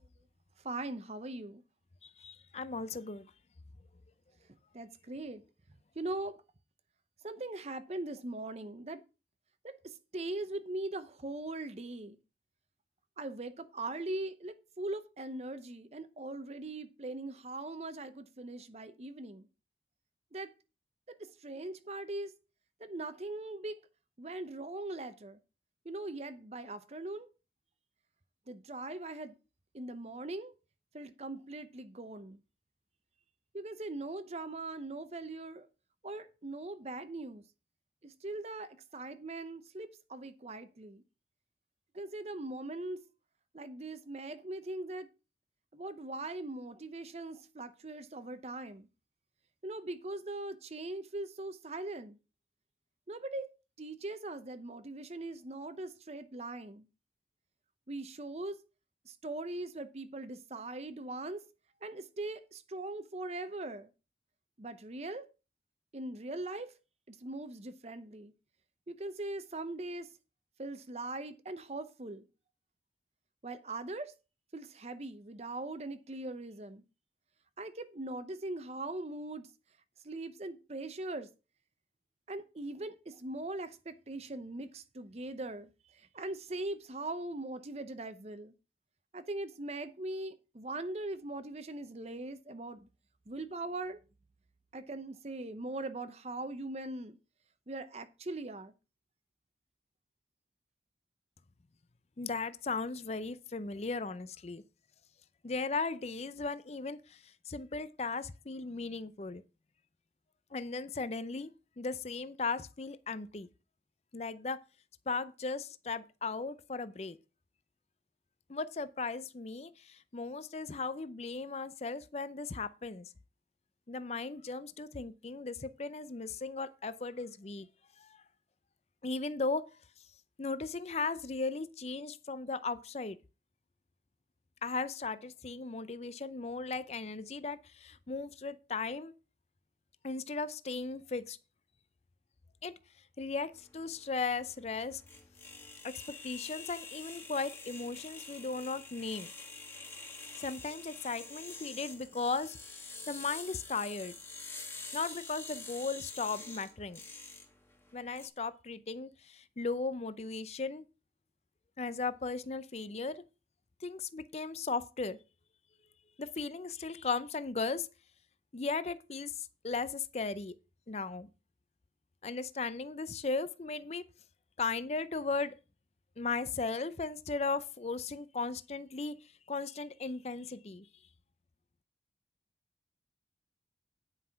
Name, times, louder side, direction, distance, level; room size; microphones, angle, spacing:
voice 1, 0.6-1.6 4.7-5.4 6.0-6.4 7.2-9.0 9.6-12.2 13.2-19.5 20.3-20.5 21.1-22.3 22.8-23.8 24.2-25.4 25.8-27.3 28.5-29.3 29.7-30.5 30.9-32.4 33.5-35.7 36.0-37.4 38.0-41.0 41.9-43.0 43.5-45.1 45.7-48.9 49.6-52.2 53.1-53.5 53.8-56.9 57.9-58.6 59.1-61.4 61.8-63.9 64.6-65.2 65.9-66.7 67.1-68.3 68.9-70.1 70.6-72.2 73.4-74.1 74.5-76.8 77.6-79.5 80.0-81.3 82.3-88.5 89.1-92.9 93.3-94.0 94.7-97.2 97.7-98.7, right 2 dB, 35° right, 0.7 m, -41 dB
voice 2, 2.0-3.3 102.2-104.6 105.4-107.2 107.5-109.4 110.5-113.5 114.1-114.6 115.1-117.2 118.5-123.1 123.9-127.7 128.0-128.2 129.0-129.6 130.4-133.2 134.6-139.1 140.0-141.4 142.6-142.7 143.2-145.0 145.8-149.3 150.4-154.1 154.9-157.0 157.9-160.9 161.8-163.2 163.8-165.2 166.2-167.9 168.5-170.5 170.9-171.3 172.2-174.0 174.6-175.5 176.2-179.2 179.5-180.9, left 4 dB, 35° left, 0.5 m, -37 dB
grinder on metal, 143.6-158.3, left 3 dB, 15° left, 1.4 m, -47 dB
9.9 x 5.6 x 5.7 m
head